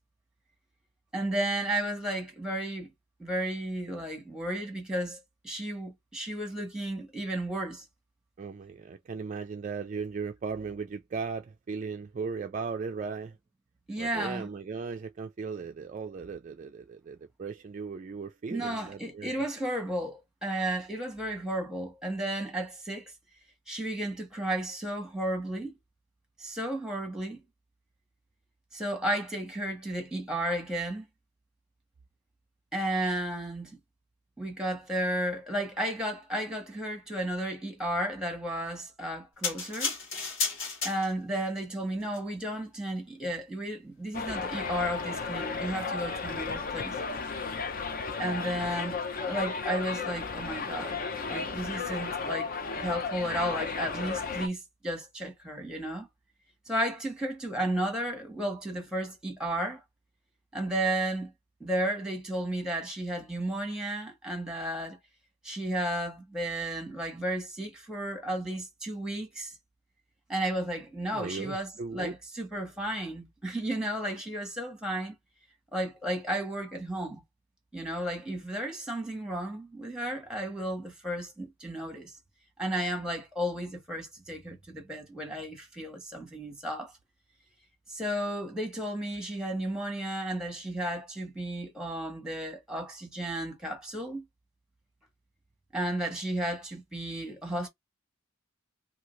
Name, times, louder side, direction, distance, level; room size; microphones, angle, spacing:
voice 1, 1.1-2.9 3.2-7.8 13.9-14.5 18.5-23.1 23.7-25.7 26.4-27.4 28.7-31.1 32.7-33.8 34.4-40.0 40.8-47.0 48.2-49.0 49.2-51.0 51.3-52.5 52.8-56.1 56.7-59.8 60.5-61.3 61.6-65.0 65.4-69.5 70.3-75.1 75.7-77.2 77.7-82.1 82.6-86.9 87.9-94.2 95.7-97.7, right 1 dB, 5° right, 1.2 m, -33 dB
voice 2, 8.4-13.4 14.0-19.4 45.7-45.8 71.1-72.1, right 5 dB, 35° right, 0.3 m, -37 dB
sound 1, 39.4-41.4 42.0-42.2, left 4 dB, 65° left, 1.7 m, -32 dB
Subway metro underground, 44.1-54.5, left 4 dB, 45° left, 0.5 m, -34 dB
2.8 x 2.7 x 3.0 m
head